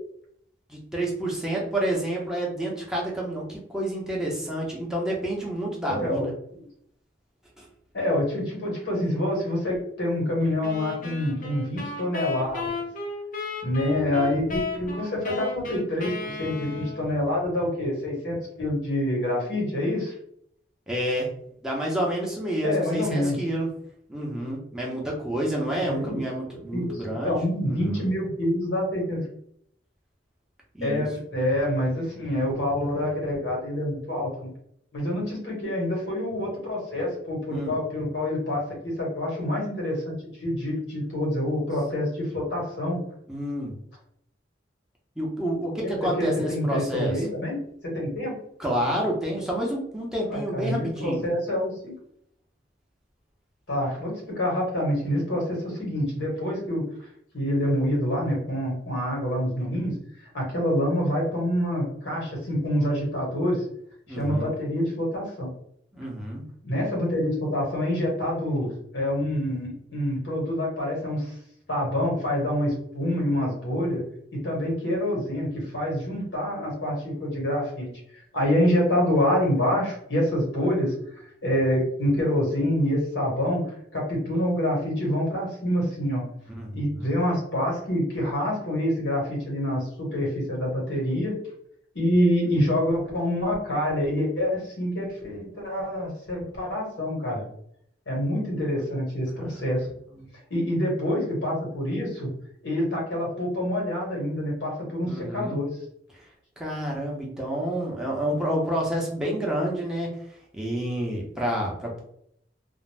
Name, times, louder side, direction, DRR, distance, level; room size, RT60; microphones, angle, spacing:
voice 1, 0.7-6.3 7.6-7.7 20.9-21.3 21.6-23.7 24.1-27.4 27.7-28.0 30.8-31.1 37.5-37.8 40.6-40.7 43.3-43.7 45.2-47.2 48.6-51.2 64.1-64.5 65.9-66.4 86.6-87.1 99.4-99.6 105.1-105.6 106.6-110.1 110.5-112.0, right 1 dB, 5° right, -3 dB, 0.6 m, -29 dB
voice 2, 5.9-6.3 7.9-12.7 13.6-20.1 22.6-23.4 25.8-26.2 26.7-29.2 30.8-34.5 34.9-43.0 45.8-47.6 47.8-48.3 50.3-52.0 53.7-56.8 57.3-59.9 60.2-63.6 64.1-65.5 66.6-71.3 71.7-74.0 74.3-77.9 78.1-83.6 83.9-86.2 86.7-91.3 91.9-97.4 98.1-99.9 100.5-102.3 102.6-105.7, left 1 dB, 90° left, -2 dB, 1.2 m, -26 dB
sound 1, 10.6-17.2, left 4 dB, 50° left, 0.5 m, -34 dB
2.5 x 2.0 x 3.2 m, 0.70 s
head